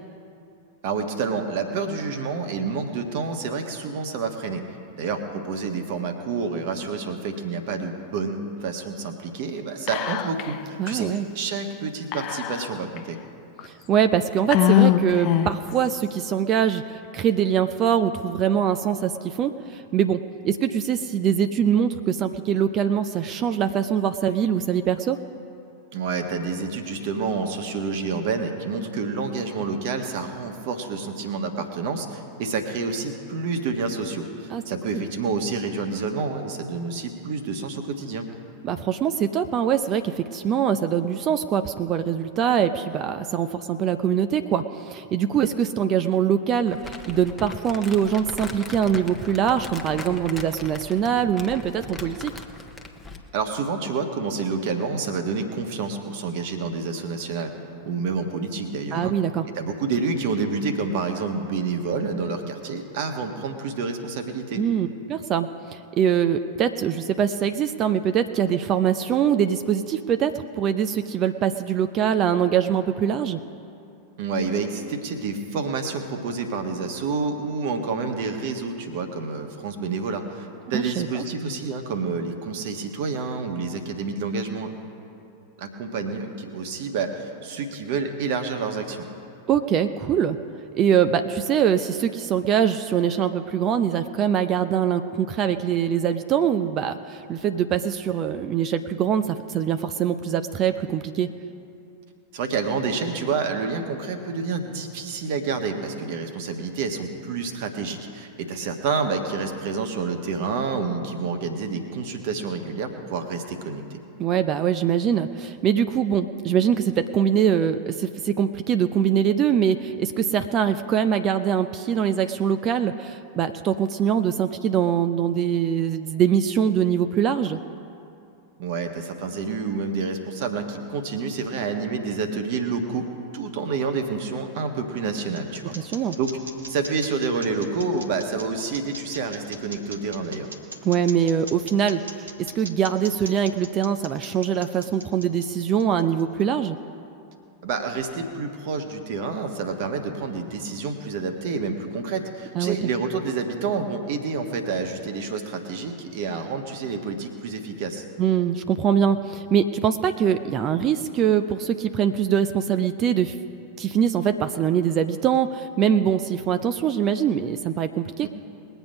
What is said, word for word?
Ah oui, totalement. La peur du jugement et le manque de temps, c'est vrai que souvent ça va freiner. D'ailleurs, proposer des formats courts et rassurer sur le fait qu'il n'y a pas de bonne façon de s'impliquer, eh ben, ça aide beaucoup. Tu Ah sais, ouais. chaque petite participation va compter. Ouais, parce qu'en fait, c'est vrai Ah, que OK. parfois, ceux qui s'engagent créent des liens forts ou trouvent vraiment un sens à ce qu'ils font. Mais bon, est-ce que tu sais si des études montrent que s'impliquer localement, ça change la façon de voir sa ville ou sa vie perso? Ouais, tu as des études justement en sociologie urbaine qui montrent que l'engagement local, ça renforce le sentiment d'appartenance et ça crée aussi plus de liens sociaux. Ah, c'est Ça peut cool. effectivement aussi réduire l'isolement, hein, ça donne aussi plus de sens au quotidien. Bah franchement, c'est top, hein. Ouais, c'est vrai qu'effectivement, ça donne du sens, quoi, parce qu'on voit le résultat et puis bah ça renforce un peu la communauté, quoi. Et du coup, est-ce que cet engagement local, il donne parfois envie aux gens de s'impliquer à un niveau plus large, comme par exemple dans des assos nationales ou même peut-être en politique? Alors souvent, tu vois, commencer localement, ça va donner confiance pour s'engager dans des assos nationales, ou même en politique d'ailleurs, Ah hein. oui, Et d'accord. tu as beaucoup d'élus qui ont débuté comme par exemple bénévoles dans leur quartier avant de prendre plus de responsabilités. Mmh, super ça. Et heu, peut-être, je sais pas si ça existe, hein, mais peut-être qu'il y a des formations ou des dispositifs peut-être pour aider ceux qui veulent passer du local à un engagement un peu plus large? Ouais, il va exister, tu sais, des formations proposées par des assos ou encore même des réseaux, tu vois, comme euh, France Bénévolat. Tu as Ah, des je savais pas. dispositifs aussi, hein, comme euh, les conseils citoyens ou les académies de l'engagement accompagnent qui- aussi bah, ceux qui veulent élargir leurs actions. OK, cool. Et heu, bah, tu sais, heu, si ceux qui s'engagent sur une échelle un peu plus grande, ils arrivent quand même à garder un lien concret avec les les habitants ou bah, le fait de passer sur, heu, une échelle plus grande, ça ça devient forcément plus abstrait, plus compliqué? C'est vrai qu'à grande échelle, tu vois, le lien concret peut devenir difficile à garder parce que les responsabilités, elles sont plus stratégiques. Et tu as certains bah, qui restent présents sur le terrain ou qui vont organiser des consultations régulières pour pouvoir rester connectés. Ouais, bah, ouais, j'imagine. Mais du coup, bon, j'imagine que c'est peut-être combiné, heu, c'est c'est compliqué de combiner les deux. Mais est-ce que certains arrivent quand même à garder un pied dans les actions locales, bah, tout en continuant de s'impliquer dans dans des des missions de niveau plus large? Ouais, tu as certains élus ou même des responsables hein, qui continuent, c'est vrai, à animer des ateliers locaux tout en ayant des fonctions un peu plus nationales, tu vois. Impressionnant. Donc, s'appuyer sur des relais locaux, bah, ça va aussi aider, tu sais, à rester connecté au terrain d'ailleurs. Ouais, mais heu, au final, est-ce que garder ce lien avec le terrain, ça va changer la façon de prendre des décisions à un niveau plus large? Bah, rester plus proche du terrain, ça va permettre de prendre des décisions plus adaptées et même plus concrètes. Tu Ah ouais, sais, les retours des habitants vont aider en fait à ajuster les choix stratégiques et à rendre, tu sais, les politiques plus efficaces. mmh, je comprends bien. Mais tu penses pas qu'il y a un risque, heu, pour ceux qui prennent plus de responsabilités, de f qui finissent en fait par s'éloigner des habitants? Même bon, s'ils font attention, j'imagine, mais ça me paraît compliqué.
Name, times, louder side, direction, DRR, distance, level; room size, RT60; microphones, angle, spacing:
voice 1, 0.8-4.6 5.0-13.2 25.9-38.3 53.3-57.5 57.8-59.1 59.5-64.6 74.2-84.7 85.6-89.1 102.3-114.0 128.6-133.0 133.3-135.7 136.2-136.4 136.7-140.5 147.6-158.0 168.2-168.3, right 4 dB, 50° right, 5 dB, 1.4 m, -28 dB
Whispering, 9.9-10.6 10.9-11.0 12.1-13.0 13.6-13.7 14.5-15.7, left 14 dB, 40° left, 0.7 m, -22 dB
voice 2, 10.8-11.3 13.6-25.2 34.5-34.6 34.9-35.0 38.6-52.3 58.9-59.5 64.6-73.4 80.7-81.2 89.5-90.4 90.7-101.3 114.2-127.6 135.8-136.2 140.8-146.8 152.5-152.8 158.2-163.4 163.8-168.3, right 8 dB, 30° right, 9 dB, 0.5 m, -23 dB
Crumpling crinkling, 46.7-53.3, left 3 dB, 5° left, 1.1 m, -39 dB
sound 1, 134.8-146.4, right 3 dB, 75° right, 1.1 m, -40 dB
21.0 x 8.1 x 5.3 m, 2.6 s
figure-of-eight pair, 90°, 0 cm